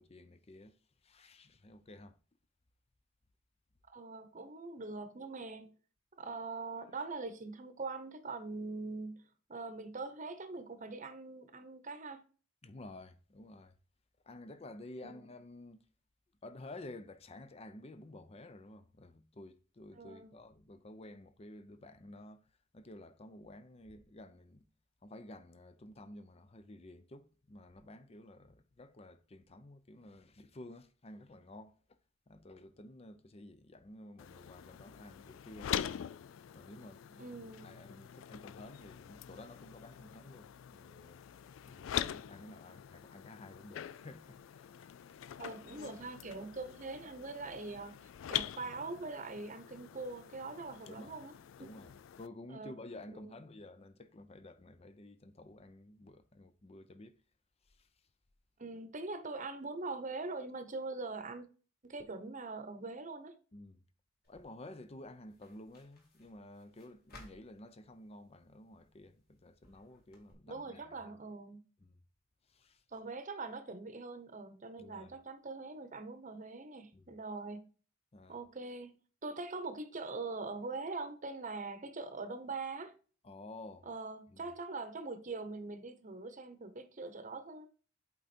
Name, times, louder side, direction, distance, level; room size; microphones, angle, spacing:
voice 1, 0.0-2.2 12.6-13.8 14.2-15.8 16.4-24.7 25.0-31.8 32.3-35.7 36.5-41.2 41.7-45.2 50.9-51.1 51.6-57.2 57.7-57.9 63.5-63.8 64.3-71.2 71.8-72.0 72.5-72.8 74.8-75.1 76.9-77.1 78.1-78.4 83.2-83.9 84.3-84.4, left 1 dB, 30° left, 0.6 m, -52 dB
voice 2, 3.9-5.7 6.2-9.2 9.5-12.2 15.0-15.2 19.9-20.3 37.2-37.7 45.4-51.3 51.6-51.7 52.5-52.8 53.2-53.3 58.6-61.5 61.8-63.4 70.5-71.6 72.9-77.7 78.3-78.9 79.2-82.9 83.9-87.7, right 3 dB, 40° right, 0.9 m, -43 dB
sound 1, 34.2-52.3, left 10 dB, 75° left, 0.3 m, -44 dB
sound 2, 64.2-70.3, left 2 dB, 50° left, 2.4 m, -62 dB
8.4 x 3.8 x 4.3 m
head